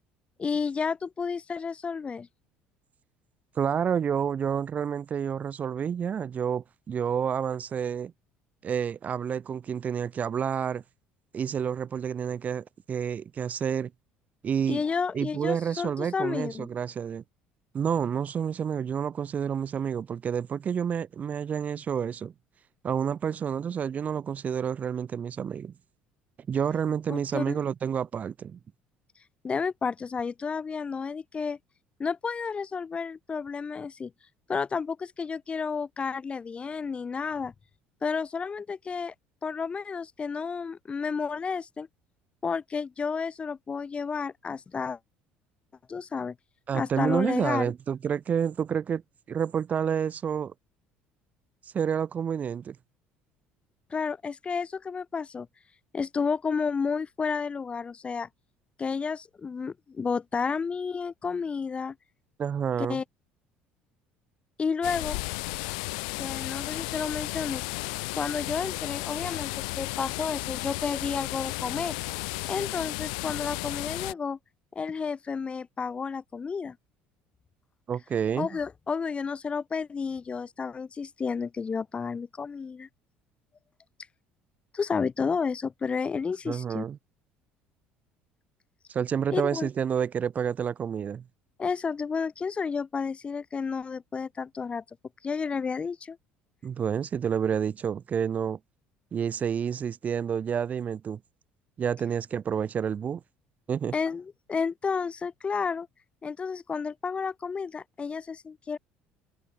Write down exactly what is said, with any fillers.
Y ya tú pudiste resolver. Claro, yo, yo realmente yo resolví ya, yo, yo avancé, eh, hablé con quien tenía que hablar, hice los reportes que tenía que, que, que hacer Y y, ellos, y y pude ellos son tus resolver con eso, amigos. gracias a Dios. No, no son mis amigos, yo no los considero mis amigos, porque después que yo me, me hayan hecho eso a una persona, entonces yo no lo considero realmente mis amigos. Yo realmente mis Porque amigos los tengo aparte. de mi parte, o sea, yo todavía no es de que, no he podido resolver el problema en sí, pero tampoco es que yo quiero caerle bien ni nada, pero solamente que por lo menos que no me molesten, porque yo eso lo puedo llevar hasta, tú sabes, A hasta lo términos legales, legal. ¿tú crees que, tú crees que reportarle eso sería lo conveniente? Claro, es que eso que me pasó estuvo como muy fuera de lugar, o sea, que ellas mm, botaran mi comida Ajá. y luego que no sé si te lo mencioné, cuando yo entré, obviamente que pasó eso, yo pedí algo de comer. Entonces, cuando la comida llegó, el jefe me pagó la comida. Ok, Obvio, obvio, yo no se lo pedí, yo estaba insistiendo en que yo iba a pagar mi comida. Tú sabes todo eso, pero él, él insistió. ajá. O sea, él siempre Y estaba bueno, insistiendo de querer pagarte la comida. exacto, y bueno, ¿quién soy yo para decirle que no después de tanto rato? Porque ya yo le había dicho. Bueno, si te lo habría dicho que no, y seguí insistiendo, ya dime tú, ya tenías que aprovechar el bus. En- entonces, claro, entonces cuando él pagó la comida, ella se sintió.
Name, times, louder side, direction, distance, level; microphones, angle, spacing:
voice 1, 0.4-2.3 14.7-16.7 27.1-27.6 29.4-31.6 32.0-34.1 34.5-37.5 38.0-39.1 39.4-41.9 42.4-45.0 45.9-46.4 46.7-47.7 53.9-55.5 55.9-58.3 58.8-62.0 62.8-63.0 64.6-65.2 66.2-67.6 68.1-72.0 72.5-74.4 74.7-76.8 78.4-82.9 84.7-86.8 89.3-89.7 91.6-94.8 95.2-96.2 103.9-105.9 106.2-108.8, left 5 dB, 30° left, 4.2 m, -31 dB
voice 2, 3.5-8.1 8.6-10.8 11.3-13.9 14.4-14.8 15.1-17.2 17.7-22.3 22.8-25.7 26.5-28.6 46.7-49.0 49.3-50.5 51.7-52.7 62.4-63.0 77.9-78.5 86.5-87.0 88.9-91.2 96.6-98.6 99.1-101.2 101.8-103.2 103.7-103.9, right 7 dB, 40° right, 3.1 m, -29 dB
Hew Suwat Waterfalls Khao Yai National Park Thailand, 64.8-74.1, left 29 dB, 90° left, 2.0 m, -34 dB
supercardioid pair, 95°, 4 cm